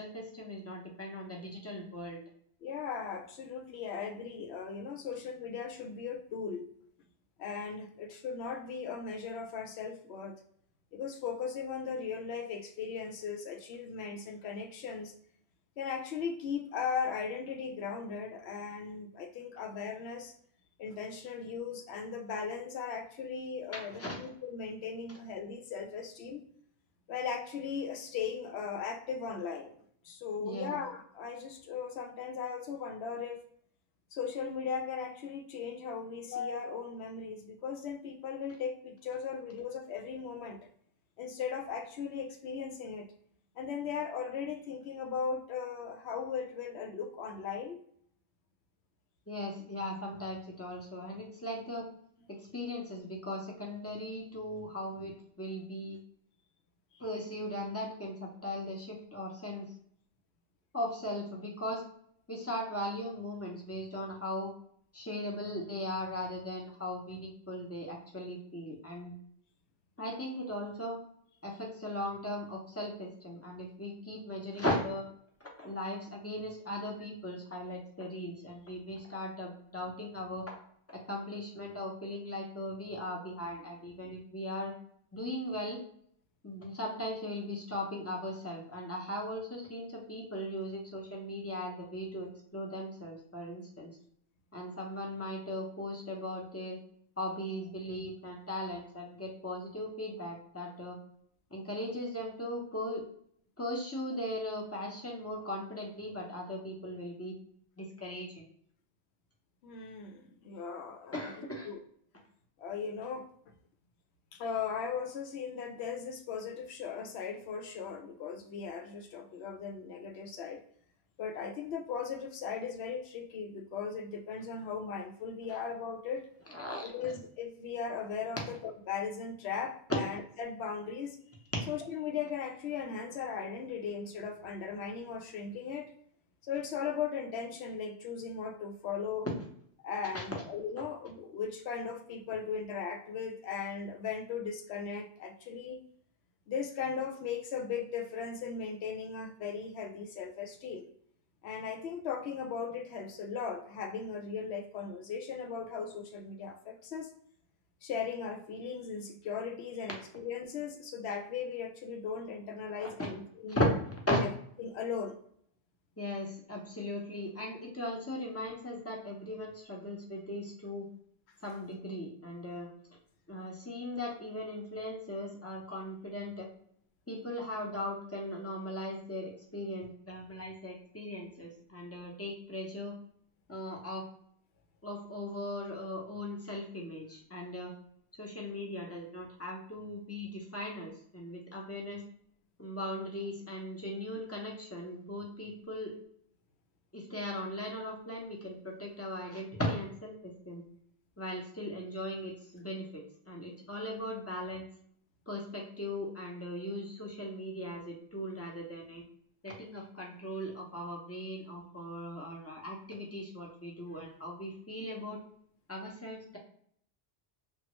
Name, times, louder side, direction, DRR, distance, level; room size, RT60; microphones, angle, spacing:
voice 1, 0.0-2.2 23.7-24.2 30.4-30.8 49.3-51.8 52.3-55.1 55.4-56.0 57.0-59.7 60.7-61.8 62.3-64.5 64.9-69.1 70.0-71.0 71.4-75.0 75.6-80.5 80.9-84.7 85.1-85.8 86.4-94.0 94.5-96.8 97.2-101.0 101.5-103.0 103.6-107.3 107.8-108.4 111.1-111.7 125.5-125.6 126.5-126.8 131.5-131.6 140.1-140.4 162.8-162.9 163.5-164.3 166.0-170.9 171.4-172.7 173.3-176.5 177.1-183.0 183.5-184.1 184.8-187.7 188.2-192.0 192.6-195.9 196.9-200.6 201.2-204.6 205.3-209.0 209.4-215.2 215.7-216.4, left 1 dB, 15° left, -2 dB, 0.6 m, -38 dB
voice 2, 2.6-6.7 7.4-10.4 10.9-15.1 15.8-20.3 20.8-26.4 27.1-29.7 30.0-33.4 34.1-40.6 41.2-43.1 43.6-47.8 56.9-57.0 109.6-111.3 111.6-111.8 112.6-113.3 114.3-120.6 121.2-126.3 126.8-131.2 131.7-135.9 136.4-139.3 139.8-145.8 146.5-150.9 151.4-157.1 157.8-163.6 164.1-164.3 164.6-165.2, left 6 dB, 75° left, 6 dB, 0.8 m, -38 dB
3.1 x 2.2 x 3.0 m, 0.65 s
omnidirectional pair, 1.1 m